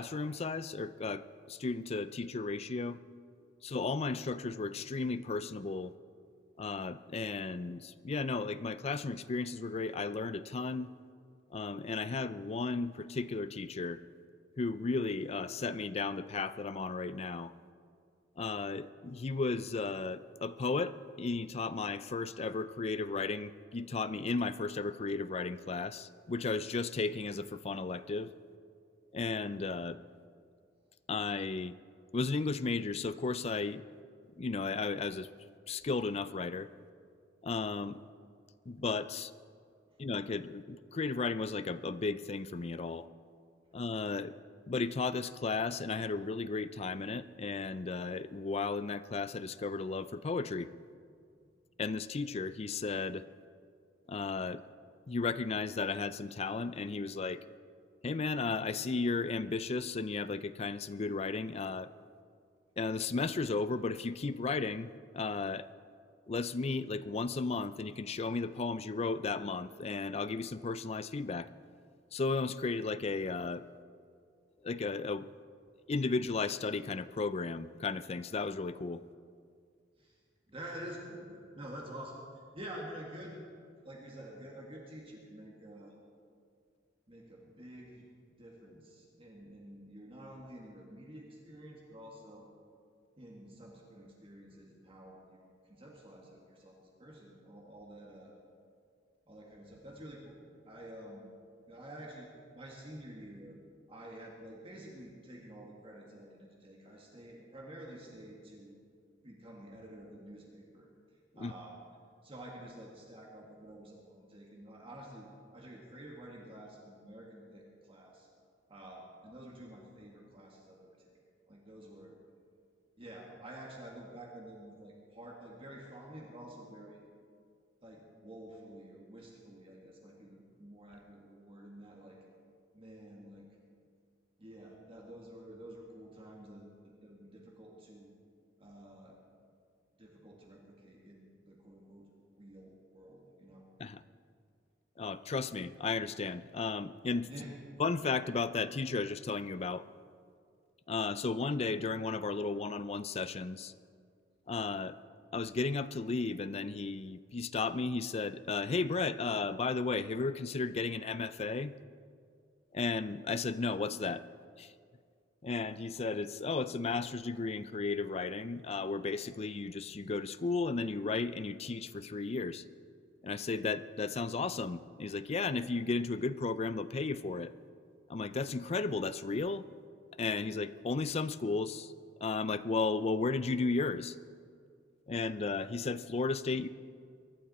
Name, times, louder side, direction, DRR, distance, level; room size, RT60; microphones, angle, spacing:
voice 1, 0.0-3.0 3.6-5.9 6.6-10.9 11.5-14.0 14.6-17.5 18.4-28.3 29.1-30.0 31.1-31.7 32.1-33.8 34.4-35.3 35.7-36.7 37.4-38.0 38.7-39.3 40.0-43.1 43.7-44.3 44.7-50.7 51.8-53.3 54.1-54.6 55.1-57.4 58.0-61.9 62.8-65.7 66.3-71.5 72.1-73.6 74.6-75.3 75.9-79.0 111.4-111.5 143.8-144.0 145.0-147.3 147.8-149.8 150.9-153.7 154.5-155.0 155.3-161.7 162.7-164.2 164.6-164.7 165.4-172.6 173.2-177.5 178.1-179.7 180.2-181.9 182.2-184.2 185.1-186.7, left 4 dB, 35° left, 14 dB, 0.4 m, -34 dB
voice 2, 80.5-82.2 82.5-83.4 83.8-86.0 87.1-88.0 88.4-92.5 93.2-95.4 95.6-98.4 99.3-101.3 101.7-102.3 102.5-103.6 103.9-108.8 109.2-110.9 111.3-111.8 112.2-115.3 115.5-118.3 118.7-121.1 121.5-122.2 123.0-127.1 127.8-132.2 132.7-133.5 134.4-138.1 138.6-139.2 140.0-142.1 142.4-143.7 147.3-147.5, right 1 dB, 30° right, -2 dB, 1.9 m, -49 dB
23.0 x 12.0 x 4.2 m, 2.2 s
head